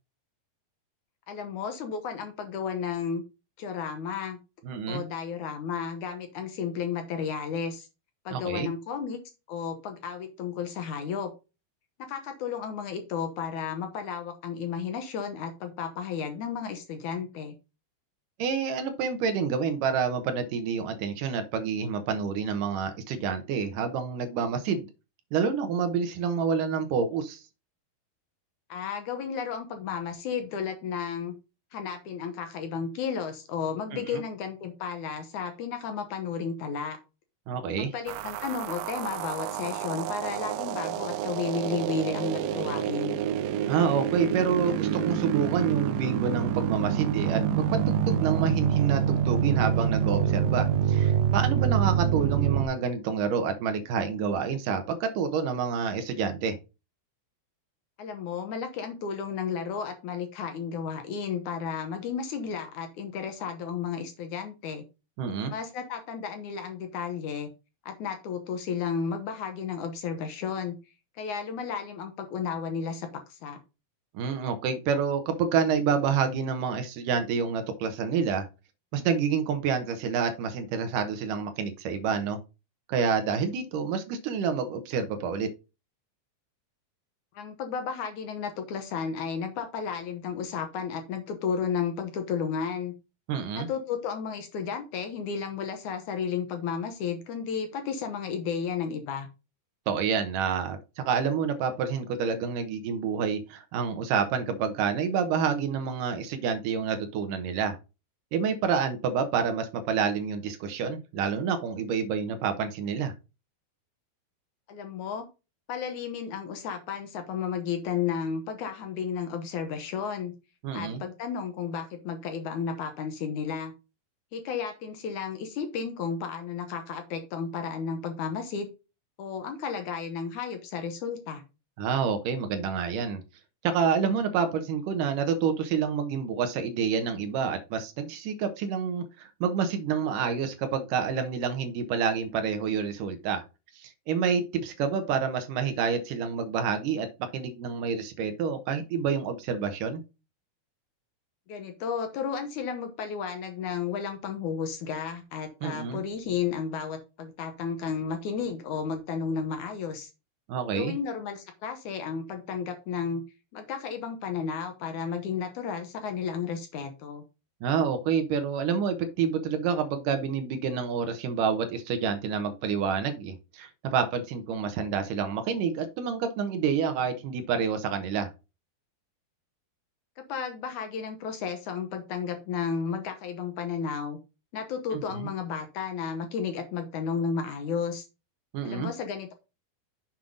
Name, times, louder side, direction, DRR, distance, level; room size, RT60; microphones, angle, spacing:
voice 1, 1.3-3.2 3.6-4.4 4.9-7.9 8.3-9.2 9.5-11.3 12.1-17.5 28.7-31.3 31.7-37.0 37.8-43.2 58.0-64.8 65.5-67.5 67.8-70.8 71.2-73.6 87.3-92.9 93.5-99.3 114.7-115.3 115.7-120.3 120.7-123.7 124.3-128.7 129.2-131.4 151.5-160.1 160.7-163.2 163.5-167.2 180.2-184.2 184.5-188.1 188.6-189.3, left 6 dB, 70° left, 6 dB, 2.0 m, -33 dB
voice 2, 4.6-5.0 8.3-8.7 18.4-24.9 25.3-27.4 33.9-34.2 37.5-37.9 43.7-56.6 65.2-65.5 74.1-78.5 78.9-82.4 82.9-85.5 93.3-93.7 99.9-107.8 108.3-113.1 120.6-121.0 131.8-133.2 133.6-143.4 143.8-147.1 147.3-150.0 155.6-156.0 160.5-160.9 167.6-178.3 184.9-185.3 188.5-188.9, right 6 dB, 70° right, 8 dB, 2.2 m, -28 dB
sound 1, 38.1-52.7, right 9 dB, 85° right, 1.9 m, -27 dB
7.5 x 5.5 x 3.8 m, 0.28 s
omnidirectional pair, 4.6 m